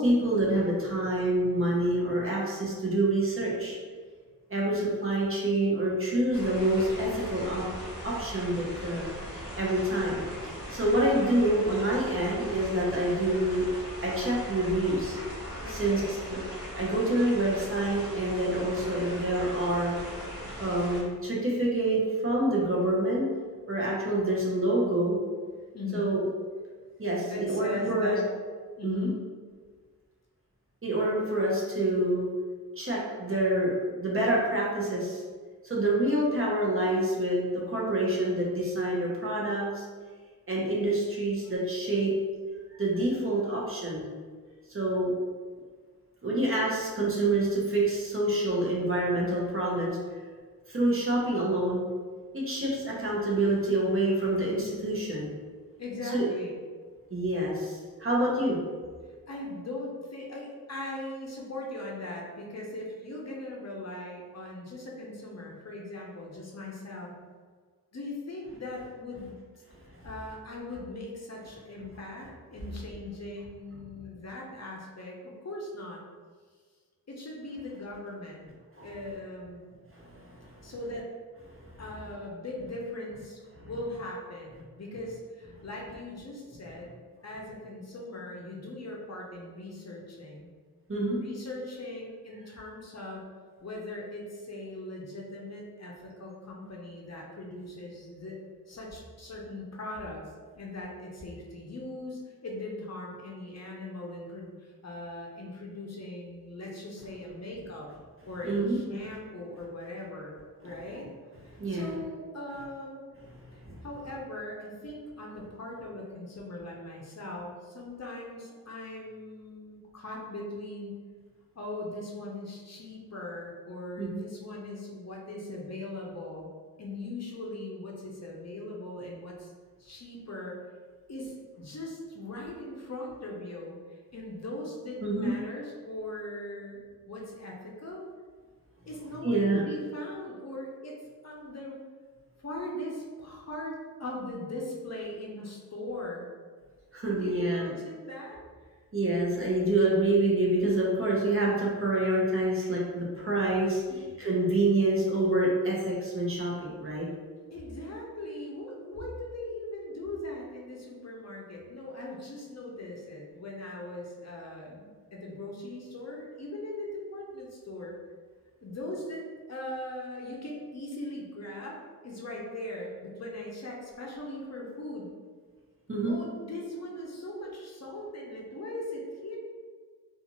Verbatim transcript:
People don't have the time, money, or access to do research. Every supply chain or choose the most ethical op- option that uh, every time. So what I do on my end is that I do I check reviews since I go to the website and then also if there are um, certificate from the government or actually there's a logo. Mm-hmm. So yes, It in order says for us, that. Mhm. mhm, in order for us to check their the better practices. So the real power lies with the corporation that design their products and industries that shape the default option. So when you ask consumers to fix social environmental problems through shopping alone, it shifts accountability away from the institution. So Exactly. yes. How about you? I don't think I I support you on that, because if you're gonna rely on just a consumer, for example, just myself, do you think that would uh, I would make such impact in changing that aspect? Of course not. It should be the government, um, so that a big difference will happen, because like you just said, as a consumer you do your part in researching Mm-hmm. researching in terms of whether it's a legitimate ethical company that produces the, such certain products, and that it's safe to use, it didn't harm any animal in pro- uh, in producing, let's just say, a makeup or a Mm-hmm. shampoo or whatever, right? Yeah. So um however, I think on the part of the consumer like myself, sometimes I'm caught between, oh, this one is cheaper or Mm-hmm. this one is what is available. And usually, what is available and what's cheaper is just right in front of you. And those that Mm-hmm. matters, or what's ethical, is nowhere to Yeah. be found, or it's on the farthest part of the display in a store. Can you Yeah. imagine that? Yes, I do agree with you because of course you have to prioritize like the price, convenience over ethics when shopping, right? Exactly. What, why do they even do that in the supermarket? No, I've just noticed it when I was uh, at the grocery store, even in the department store. Those that uh, you can easily grab is right there. But when I check, especially for food, Mm-hmm. oh, this one has so much salt in it. Why is it here?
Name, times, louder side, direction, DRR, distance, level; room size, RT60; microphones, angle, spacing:
voice 1, 0.0-3.8 4.5-7.6 8.0-9.0 9.6-10.2 10.7-13.7 14.0-15.2 15.7-16.0 16.3-16.4 16.8-20.0 20.6-23.3 23.7-25.2 25.9-26.2 27.0-28.1 28.8-29.1 30.8-32.3 32.8-35.2 35.6-39.8 40.5-42.1 42.7-44.1 44.7-45.1 46.2-50.0 50.7-51.8 52.3-55.3 56.1-56.3 57.1-58.6 78.8-78.9 79.9-80.7 81.5-81.6 90.9-91.2 108.4-108.8 111.6-111.9 113.6-113.8 124.0-124.2 135.0-135.3 139.2-139.6 146.9-147.7 148.9-153.8 154.2-157.1 175.9-176.2, right 1 dB, 35° right, -4 dB, 0.8 m, -27 dB
sound 1, 6.3-21.0, equal, 10° right, 1.3 m, -39 dB
voice 2, 15.6-16.2 25.7-26.2 27.2-28.2 28.8-29.2 55.8-56.5 59.3-67.1 67.9-69.4 70.0-76.0 77.1-78.5 78.8-79.6 80.6-81.1 81.8-87.0 87.2-90.5 91.2-93.2 93.6-98.4 98.7-100.2 100.6-107.9 108.3-110.3 110.6-111.1 111.4-113.0 113.5-120.9 121.6-126.5 126.8-129.5 129.8-130.6 131.1-138.1 138.9-141.0 141.2-141.8 142.4-146.3 147.1-148.8 153.9-154.0 157.5-168.0 168.6-171.7 172.0-175.1 176.0-179.4, left 1 dB, 45° left, -2 dB, 0.6 m, -40 dB
2.5 x 2.4 x 2.9 m, 1.5 s
cardioid pair, 55°, 37 cm